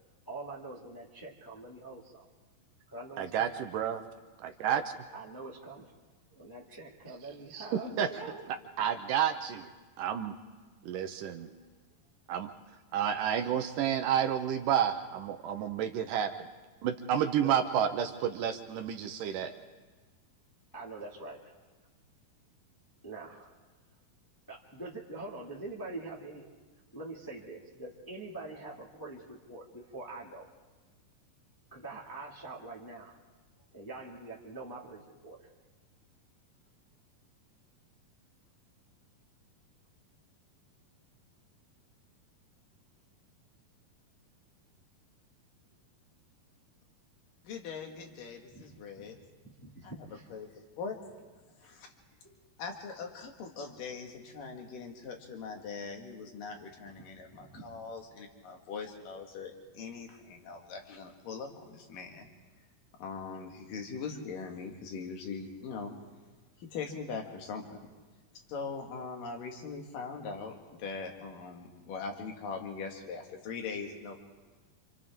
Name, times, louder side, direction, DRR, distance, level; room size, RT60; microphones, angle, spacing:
voice 1, 0.3-2.3 2.9-3.5 5.1-5.9 6.3-8.4 11.6-11.7 17.4-17.5 20.7-21.5 23.0-23.5 24.5-26.5 26.9-30.5 31.7-33.2 33.7-35.5 48.5-48.7 49.0-49.1 49.6-50.3 51.7-51.8 52.2-52.4 57.4-57.7, right 2 dB, 10° left, -3 dB, 1.2 m, -44 dB
voice 2, 3.2-4.0 4.4-4.8 7.5-8.1 8.8-9.7 10.0-10.4 10.9-11.5 12.3-12.5 12.9-16.5 16.8-19.5, right 9 dB, 75° right, 7 dB, 2.1 m, -30 dB
voice 3, 47.4-49.2 49.8-50.5 50.8-51.0 51.6-51.9 52.6-62.3 63.0-65.9 66.6-67.8 68.5-74.2, left 5 dB, 65° left, 2 dB, 3.4 m, -41 dB
28.0 x 27.5 x 3.6 m, 1.3 s
omnidirectional pair, 4.3 m